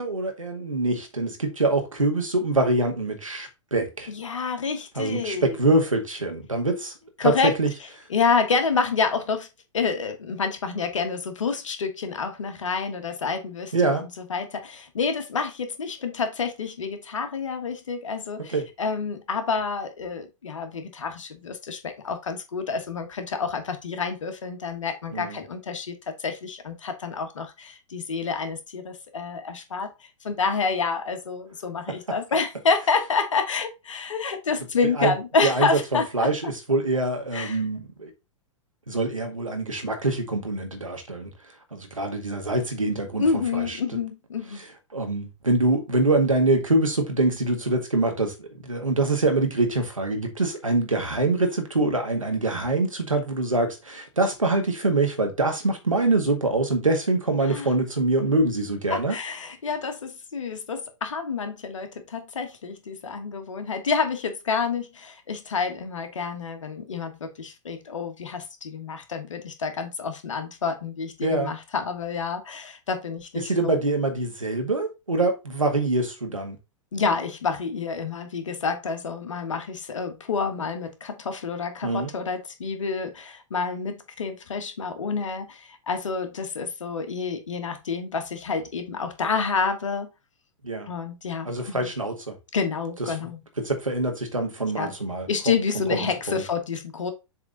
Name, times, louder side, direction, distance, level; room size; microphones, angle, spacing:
voice 1, 0.0-4.1 5.0-6.9 7.2-7.7 13.7-14.0 18.5-18.7 25.1-25.4 31.9-32.0 35.0-35.1 35.4-38.1 38.9-41.3 41.7-43.8 44.9-59.2 71.2-71.5 73.4-76.6 81.8-82.1 90.6-90.9 91.5-92.4 93.6-95.3 96.3-96.4, right 2 dB, 90° right, 1.8 m, -24 dB
voice 2, 4.1-5.6 7.2-7.5 8.1-9.5 9.7-13.9 14.3-36.3 37.3-37.6 43.2-44.6 57.4-57.7 58.9-73.8 76.9-90.1 90.9-91.9 92.5-93.4 94.8-94.9 95.3-97.1, left 5 dB, 70° left, 1.4 m, -28 dB
7.1 x 3.8 x 3.9 m
figure-of-eight pair, 105°, 16 cm